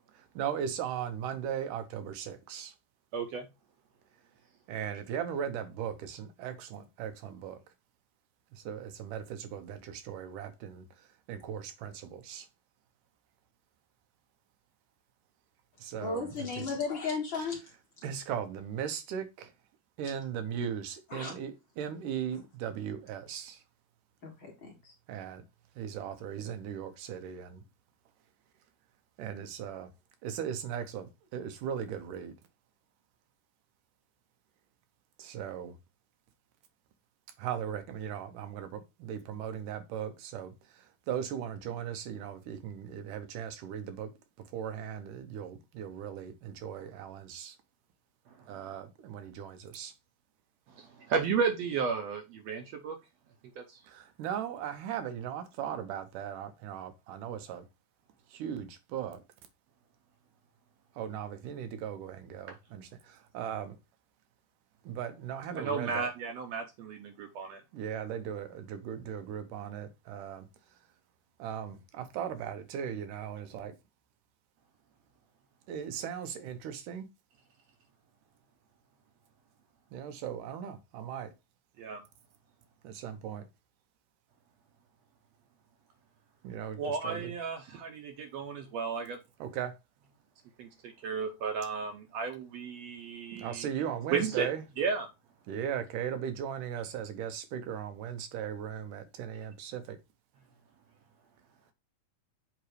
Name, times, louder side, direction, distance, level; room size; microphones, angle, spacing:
voice 1, 0.4-2.7 4.7-7.6 8.5-10.9 11.3-12.5 15.8-16.7 18.0-19.5 20.0-23.6 25.1-25.4 25.8-27.6 29.2-29.9 30.2-32.3 35.2-35.8 37.4-40.5 41.1-44.1 44.5-47.6 48.5-49.9 53.9-57.6 58.3-59.2 61.0-63.8 64.9-66.1 67.7-70.5 71.4-73.8 75.7-77.1 79.9-81.3 82.8-83.5 86.4-87.3 89.4-89.7 93.3-94.6 95.5-100.0, right 8 dB, 90° right, 2.6 m, -38 dB
voice 2, 3.1-3.5 50.7-53.0 53.6-53.8 65.5-67.6 81.8-82.0 86.8-89.2 90.6-93.7 94.1-94.5 94.8-95.1, right 5 dB, 70° right, 1.7 m, -33 dB
voice 3, 16.0-17.6 21.1-21.3 24.2-24.9, left 4 dB, 45° left, 2.0 m, -35 dB
7.8 x 3.0 x 4.8 m
omnidirectional pair, 3.6 m